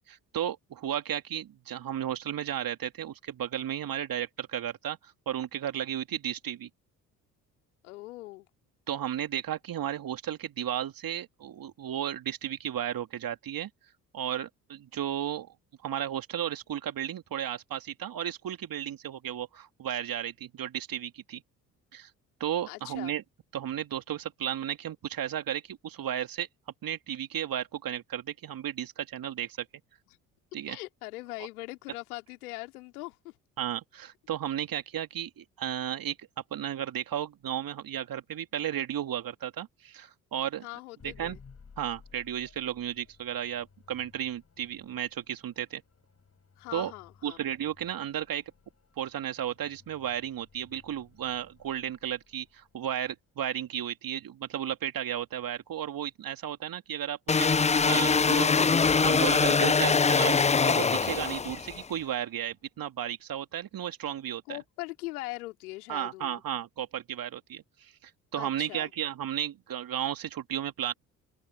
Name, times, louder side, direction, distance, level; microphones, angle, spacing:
voice 1, 0.0-6.7 8.9-13.7 14.1-15.5 15.8-21.4 21.9-22.1 22.4-23.2 23.5-26.5 26.8-29.7 30.5-30.8 33.6-36.2 36.5-40.7 41.0-41.4 41.8-45.8 46.7-46.9 47.2-48.4 49.0-60.4 60.7-64.6 65.9-70.9, right 10 dB, 50° right, 2.9 m, -34 dB
voice 2, 7.8-8.5 22.7-23.1 30.7-33.3 40.6-41.4 46.6-47.4 64.5-66.4 68.4-68.9, left 21 dB, 75° left, 3.0 m, -41 dB
sound 1, 41.0-53.1, left 5 dB, 35° left, 7.6 m, -58 dB
sound 2, 57.3-61.8, left 5 dB, 15° left, 0.6 m, -23 dB
figure-of-eight pair, 50°, 44 cm